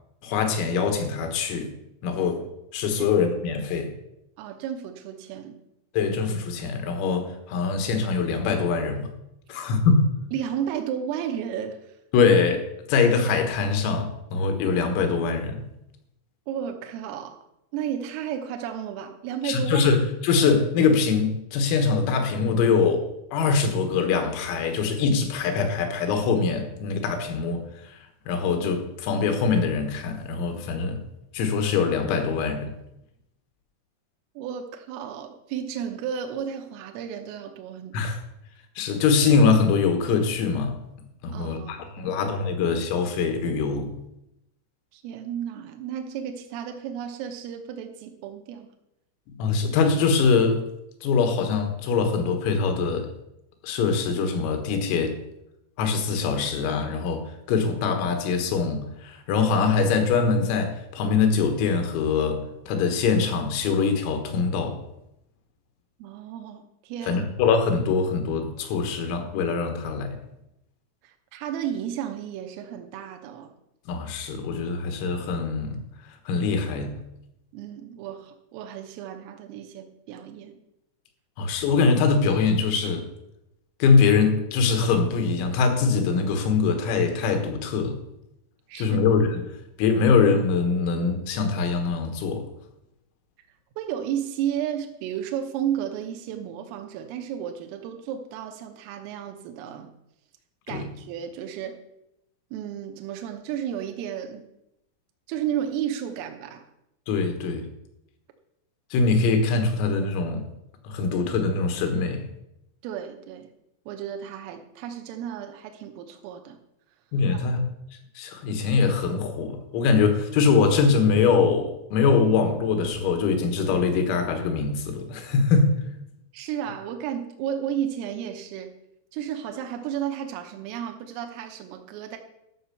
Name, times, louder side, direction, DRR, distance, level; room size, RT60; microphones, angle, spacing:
voice 1, 0.2-1.7 2.0-2.5 2.7-3.9 5.9-9.1 9.5-10.1 12.1-15.7 19.4-28.0 28.3-31.0 31.3-32.7 37.9-38.2 38.8-40.8 41.2-44.0 49.4-50.6 51.0-53.1 53.6-55.2 55.8-64.8 67.1-70.2 73.9-75.8 76.3-76.9 81.4-83.1 83.8-88.0 88.8-89.4 89.8-92.5 100.7-100.9 107.1-107.7 108.9-110.5 110.9-112.2 117.1-117.6 118.2-125.7, left 5 dB, 85° left, 6 dB, 4.2 m, -23 dB
voice 2, 4.4-5.6 9.5-9.7 10.3-12.0 16.5-17.5 17.7-19.9 34.4-38.1 41.3-42.2 44.9-48.7 66.0-67.3 71.0-73.5 77.5-80.6 88.7-89.0 93.8-99.9 100.7-101.8 102.5-104.5 105.3-106.7 112.8-113.5 113.9-116.6 117.3-117.5 126.3-128.8 129.1-132.2, right 9 dB, 80° right, 5 dB, 3.5 m, -33 dB
13.0 x 6.2 x 7.0 m, 0.84 s
omnidirectional pair, 5.9 m